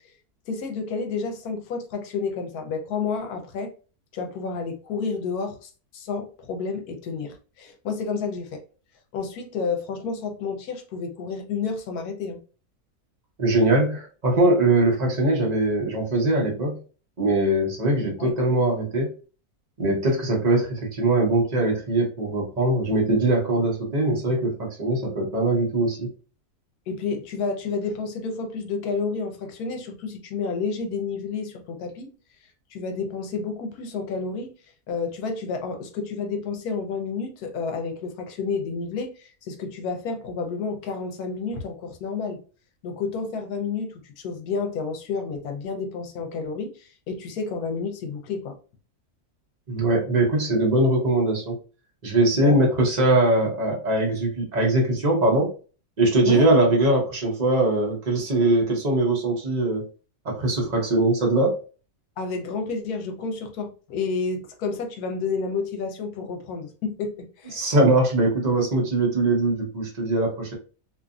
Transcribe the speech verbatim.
Tu essaies de caler déjà cinq fois de fractionner comme ça. Ben, crois-moi, après, tu vas pouvoir aller courir dehors s- sans problème et tenir. Moi, c'est comme ça que j'ai fait. Ensuite, euh, franchement, sans te mentir, je pouvais courir une heure sans m'arrêter, hein. Génial. Franchement, le, le fractionné, j'avais, j'en faisais à l'époque, mais c'est vrai que j'ai Oui. totalement arrêté. Mais peut-être que ça peut être effectivement un bon pied à l'étrier pour reprendre. Je m'étais dit la corde à sauter, mais c'est vrai que le fractionné, ça peut être pas mal du tout aussi. Et puis, tu vas, tu vas dépenser deux fois plus de calories en fractionné, surtout si tu mets un léger dénivelé sur ton tapis. Tu vas dépenser beaucoup plus en calories. Euh, tu vois, tu vas, en- ce que tu vas dépenser en vingt minutes euh, avec le fractionné et dénivelé, c'est ce que tu vas faire probablement en quarante-cinq minutes en course normale. Donc, autant faire vingt minutes où tu te chauffes bien, tu es en sueur, mais tu as bien dépensé en calories. Et tu sais qu'en vingt minutes, c'est bouclé, quoi. Ouais, ben écoute, c'est de bonnes recommandations. Je vais essayer de Ouais. mettre ça à, à, à exécu- à exécution, pardon, et je te dirai à Ouais. la rigueur la prochaine fois euh, quels, c'est- quels sont mes ressentis euh, après ce fractionné. Ça te va? Avec grand plaisir, je compte sur toi. Et comme ça, tu vas me donner la motivation pour reprendre. Ça marche. Ben écoute, on va se motiver tous les deux. Du coup, je te dis à la prochaine.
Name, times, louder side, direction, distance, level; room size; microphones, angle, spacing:
voice 1, 0.5-3.7 4.1-8.6 9.1-12.4 18.2-18.3 26.9-32.1 32.7-34.5 34.9-42.4 42.8-48.6 52.3-52.6 56.2-56.5 62.2-67.7, left 4 dB, 85° left, 1.1 m, -30 dB
voice 2, 13.4-16.8 17.2-19.1 19.8-26.1 49.7-51.6 52.0-55.5 56.0-59.9 60.2-61.5 67.5-70.5, right 2 dB, 35° right, 0.8 m, -21 dB
2.8 x 2.5 x 2.3 m
omnidirectional pair, 1.6 m